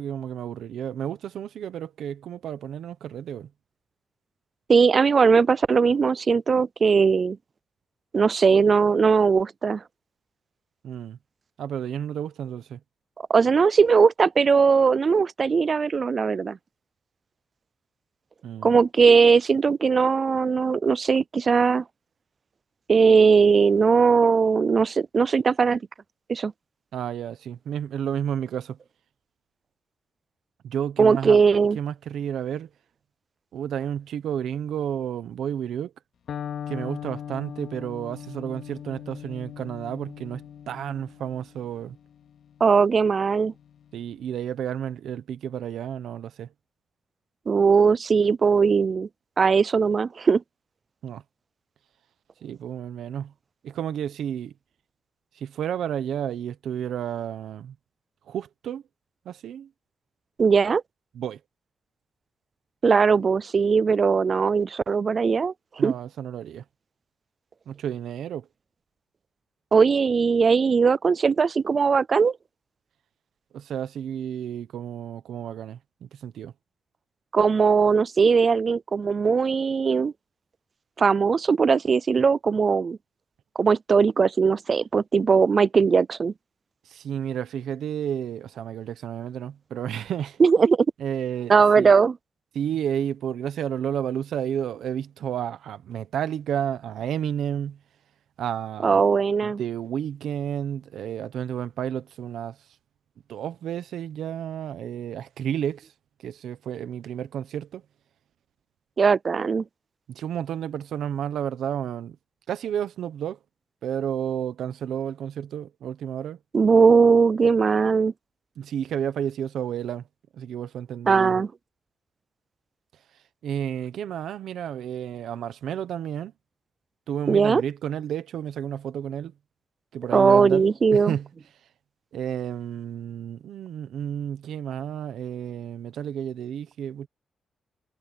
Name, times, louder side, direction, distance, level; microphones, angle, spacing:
voice 1, 0.0-3.5 10.8-11.2 11.6-12.8 18.4-18.8 26.9-28.8 30.6-31.4 31.7-32.7 33.5-35.9 36.7-42.0 43.9-46.5 51.0-51.2 52.4-53.3 53.6-54.5 55.3-57.7 58.3-58.8 59.2-59.7 61.1-61.4 65.8-66.6 67.7-68.5 73.5-76.5 86.8-90.4 91.0-91.9 92.5-97.8 98.4-99.0 99.4-102.6 103.3-105.9 106.2-107.8 110.1-112.2 112.5-113.4 113.8-116.4 118.6-120.1 120.3-121.4 123.4-126.3 127.1-129.3 129.9-130.6 130.9-131.3 132.1-137.1, right 9 dB, 90° right, 1.1 m, -31 dB
voice 2, 4.7-7.4 8.1-9.8 13.3-16.6 18.6-21.8 22.9-25.8 26.3-26.5 31.0-31.8 42.6-43.5 47.5-49.1 49.4-50.4 60.4-60.8 62.8-65.5 65.8-65.9 69.7-72.4 77.3-80.1 81.0-83.0 83.6-86.3 90.4-90.9 91.5-92.2 98.8-99.6 109.0-109.6 116.5-118.1 121.1-121.5 127.3-127.6 130.1-131.1, right 5 dB, 40° right, 0.4 m, -19 dB
Electric guitar, 36.3-44.1, left 9 dB, 75° left, 2.4 m, -40 dB
cardioid pair, 115°, 0 cm